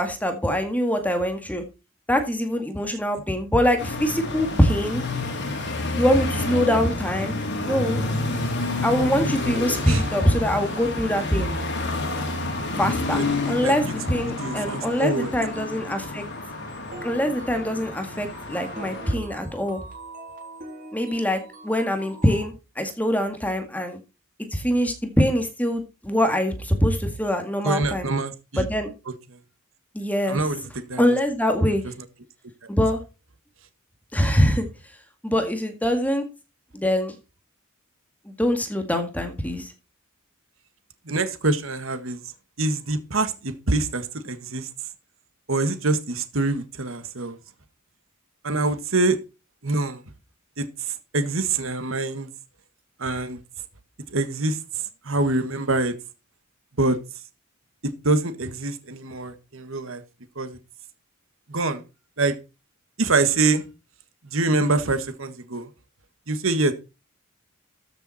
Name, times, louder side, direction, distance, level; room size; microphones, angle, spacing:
voice 1, 0.0-1.6 2.1-5.0 6.0-7.4 7.6-8.0 8.8-11.5 12.8-16.2 17.0-19.8 20.9-24.0 24.5-28.1 28.6-28.9 29.9-30.4 31.0-31.8 32.7-33.0 34.1-34.7 35.2-36.3 36.7-37.1 38.3-39.7, equal, 10° left, 1.9 m, -23 dB
sound 1, 3.8-19.1, left 2 dB, 55° left, 3.2 m, -29 dB
sound 2, 7.7-22.5, right 3 dB, 40° right, 3.4 m, -42 dB
voice 2, 13.2-13.9 14.4-15.3 27.6-28.6 30.3-31.2 41.0-42.2 42.6-44.7 45.5-47.4 48.4-49.2 49.6-50.0 50.6-52.3 53.0-53.4 54.1-55.9 56.8-57.0 57.8-60.0 60.3-60.6 61.5-61.8 62.2-62.4 63.0-63.6 64.3-65.7 66.3-66.7, right 3 dB, 70° right, 1.6 m, -25 dB
13.5 x 7.1 x 4.3 m
head